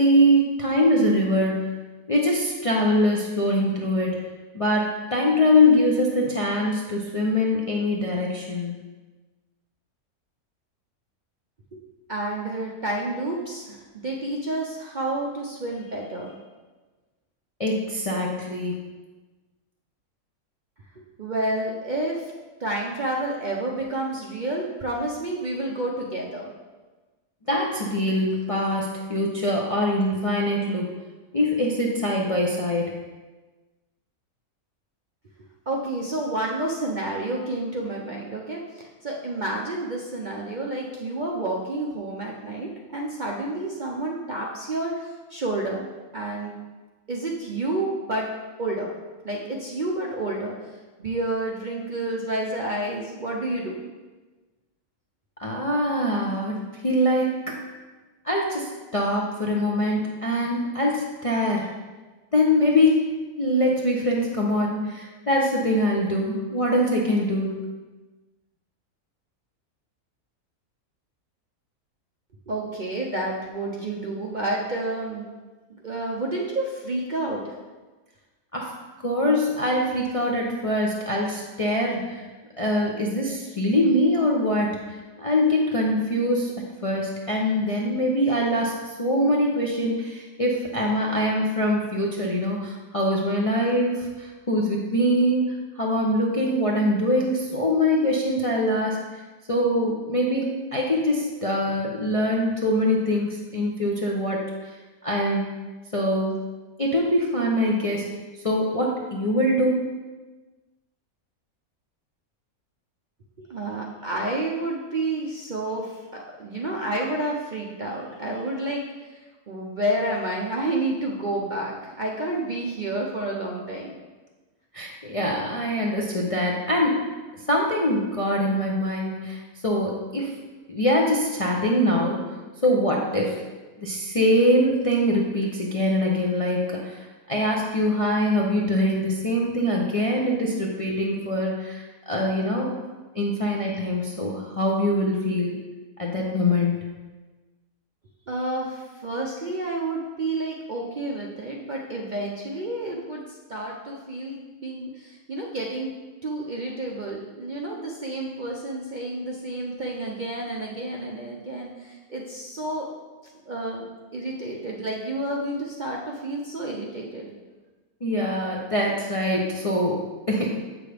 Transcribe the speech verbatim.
See, time is a river. We just travelers flowing through it. But time travel gives us the chance to swim in any direction. And uh, time loops, they teach us how to swim better. Exactly. Well, if time travel ever becomes real, promise me we will go together. That's deal, past, future, or infinite loop if they sit side by side. Okay, so one more scenario came to my mind. Okay, so imagine this scenario, like you are walking home at night and suddenly someone taps your shoulder, and is it you but older? Like it's you but older, beard, wrinkles, wise eyes. What do you do? Ah, I would feel like I'll just stop for a moment and I'll stare. Then maybe let's be friends, come on. That's the thing I'll do. What else I can do? Okay, that would you do, but um, uh, wouldn't you freak out? Of course, I'll freak out at first. I'll stare. Uh, is this really me or what? I'll get confused at first, and then maybe I'll ask so many questions. If am I, I am from future, you know, how is my life? Who's with me? How I'm looking? What I'm doing? So many questions I'll ask. So maybe I can just uh, learn so many things in future. What I am. So it would be fun, I guess. So, what you will do? Uh, I would be so, f- you know, I would have freaked out. I would like, where am I? I need to go back. I can't be here for a long time. Yeah, I understood that. And something got in my mind. So, if we are just chatting now, so what if the same thing repeats again and again? Like, I ask you, hi, how are you doing? The same thing again, it is repeating for, uh, you know, infinite times. So, how you will feel at that moment? Uh, Firstly, I would be like okay with it, but eventually it would start to feel being, you know, getting too irritable. You know, the same person saying the same thing again and again and again. It's so uh, irritated. Like you are going to start to feel so irritated. Yeah, that's right. So,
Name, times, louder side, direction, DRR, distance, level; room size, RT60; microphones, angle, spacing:
voice 1, 0.0-1.7 2.1-4.2 4.5-8.7 17.6-18.7 27.5-30.9 31.3-33.0 55.4-56.6 56.8-57.6 58.2-61.7 62.3-67.6 78.5-78.7 79.0-82.3 82.6-86.5 86.8-95.4 95.8-99.0 99.5-104.8 105.0-105.5 105.9-106.4 106.8-108.1 108.4-109.8 124.7-127.0 127.5-130.3 130.7-132.2 132.6-133.4 133.8-142.7 143.1-145.6 146.0-146.8 168.0-170.5, left 1 dB, 40° left, -2 dB, 0.5 m, -23 dB
voice 2, 12.1-16.3 21.0-22.3 22.6-26.5 35.7-46.5 47.1-48.3 48.6-48.9 49.2-53.8 72.5-75.2 75.7-77.5 113.4-119.1 119.5-124.0 148.3-155.9 156.2-162.9 163.5-163.8 164.1-167.3, right 2 dB, 45° right, -2 dB, 0.6 m, -30 dB
7.6 x 6.2 x 3.4 m, 1.3 s
omnidirectional pair, 1.6 m